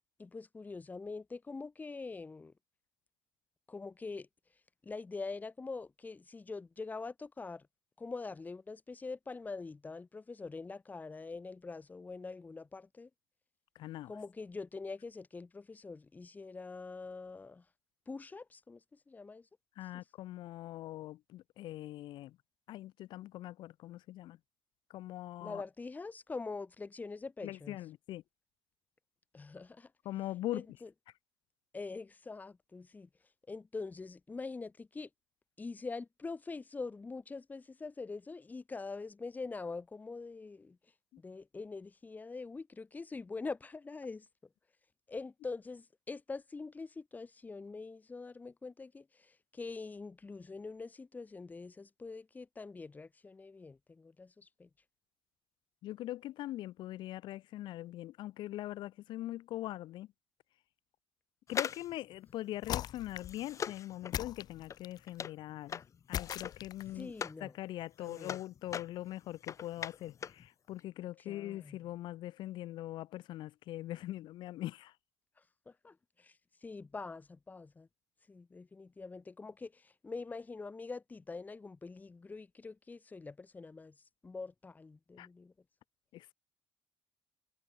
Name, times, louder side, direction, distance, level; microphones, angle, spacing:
voice 1, 0.2-2.5 3.7-4.3 4.8-7.7 8.0-13.1 14.1-17.6 18.1-19.5 19.9-20.0 25.4-27.8 29.3-29.9 30.5-30.9 31.7-33.1 33.5-35.1 35.6-40.8 41.2-44.3 45.1-54.7 66.9-67.6 68.0-68.4 71.3-71.8 75.4-77.9 78.3-84.0 84.2-85.5, left 4 dB, 20° left, 2.7 m, -44 dB
voice 2, 13.8-14.1 19.8-22.4 22.7-24.4 24.9-25.6 27.4-28.2 30.1-30.7 41.1-41.2 55.8-60.1 61.5-65.8 66.1-67.1 67.4-74.9 85.2-85.3 86.1-86.3, left 15 dB, 75° left, 3.8 m, -42 dB
sound 1, 61.5-67.5 67.8-70.5 70.7-70.8, left 7 dB, 40° left, 1.9 m, -42 dB
sound 2, 62.6-63.4 64.1-65.0 66.1-67.0, left 11 dB, 55° left, 0.6 m, -39 dB
cardioid pair, 115°, 8 cm